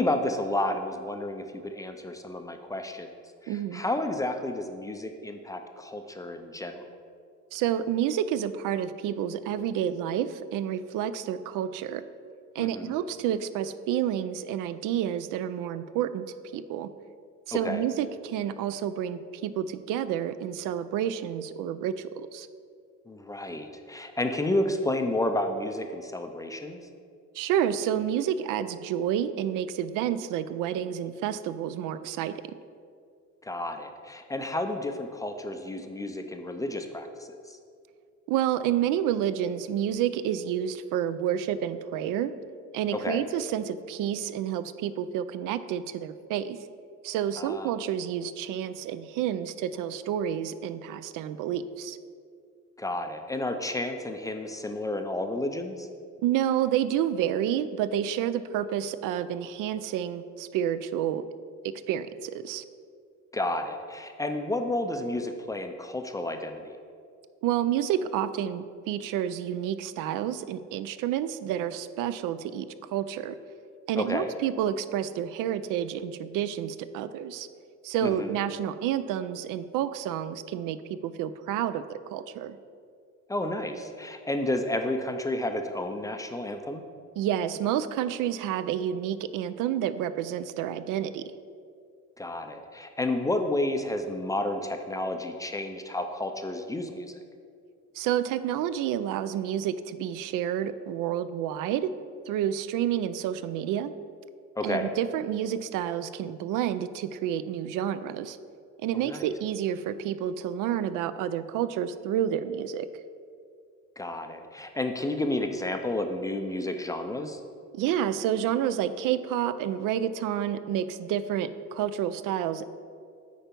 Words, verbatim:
about this a lot and was wondering if you could answer some of my questions. Mm-hmm. How exactly does music impact culture in general? So, music is a part of people's everyday life and reflects their culture, and it helps to express feelings and ideas that are more important to people. So, okay. music can also bring people together in celebrations or rituals. Right. And can you explain more about music and celebrations? Sure, so music adds joy and makes events like weddings and festivals more exciting. Got it. And how do different cultures use music in religious practices? Well, in many religions, music is used for worship and prayer, and it Okay. creates a sense of peace and helps people feel connected to their faith. So some Uh, cultures use chants and hymns to tell stories and pass down beliefs. got it. And are chants and hymns similar in all religions? No, they do vary, but they share the purpose of enhancing spiritual experiences. Got it. And what role does music play in cultural identity? Well, music often features unique styles and instruments that are special to each culture, and it helps Okay. people express their heritage and traditions to others. So, hmm national anthems and folk songs can make people feel proud of their culture. Oh, nice. And does every country have its own national anthem? Yes, most countries have a unique anthem that represents their identity. Got it. And what ways has modern technology changed how cultures use music? So, technology allows music to be shared worldwide through streaming and social media, and Okay. different music styles can blend to create new genres, and it Oh, makes it nice. easier for people to learn about other cultures through their music. Got it. And can you give me an example of new music genres? Yeah, so genres like K pop and reggaeton mix different cultural styles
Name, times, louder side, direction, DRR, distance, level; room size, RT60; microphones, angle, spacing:
voice 1, 0.0-3.1 3.4-6.9 12.6-12.9 17.5-17.8 23.1-26.8 33.4-37.6 42.9-43.2 47.4-47.7 52.8-55.9 63.3-66.8 74.0-74.3 78.0-78.4 83.3-86.8 92.2-97.2 104.6-104.9 108.9-109.3 114.0-117.4, left 1 dB, 10° left, 6 dB, 0.3 m, -31 dB
voice 2, 3.5-3.8 7.5-12.0 12.5-16.9 17.5-22.5 27.3-32.3 38.3-42.3 42.7-46.7 47.0-52.0 56.2-61.3 61.9-62.6 67.4-73.4 73.9-77.5 77.8-82.6 87.2-91.2 97.9-101.9 102.3-103.9 104.6-108.4 108.8-112.9 117.7-122.6, right 10 dB, 85° right, 13 dB, 0.5 m, -29 dB
8.7 x 4.6 x 5.2 m, 2.3 s
cardioid pair, 155°, 31 cm